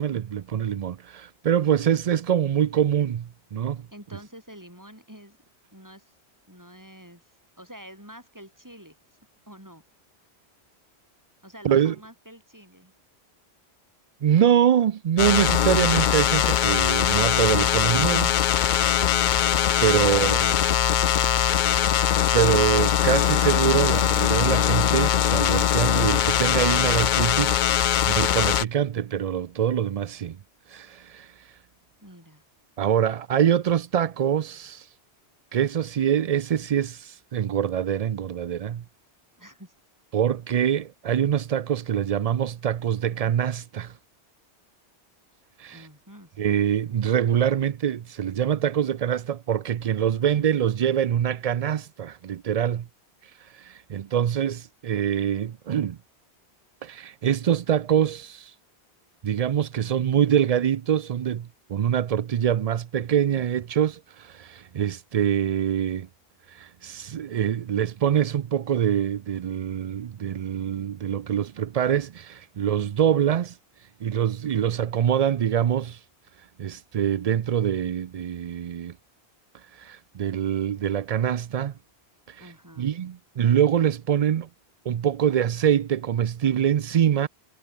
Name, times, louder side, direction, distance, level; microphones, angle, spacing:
voice 1, 0.0-3.8 11.6-12.0 14.2-18.3 19.8-20.4 22.3-30.4 30.7-31.6 32.8-34.9 35.5-38.8 40.1-44.0 45.6-45.9 46.4-52.9 53.2-56.0 56.8-58.5 59.2-66.1 66.5-73.6 74.0-76.0 76.4-78.9 79.5-81.7 82.3-82.5 82.8-84.5 84.9-87.3, right 9 dB, 55° right, 0.4 m, -24 dB
voice 2, 3.9-5.4 5.7-6.1 6.5-7.2 7.6-9.0 9.5-9.8 11.4-12.9 19.0-19.6 20.0-21.5 32.0-32.4 39.4-39.7 45.7-46.4 82.4-82.9, equal, 15° right, 7.4 m, -47 dB
sound 1, 15.2-28.6, left 10 dB, 55° left, 0.6 m, -21 dB
omnidirectional pair, 1.1 m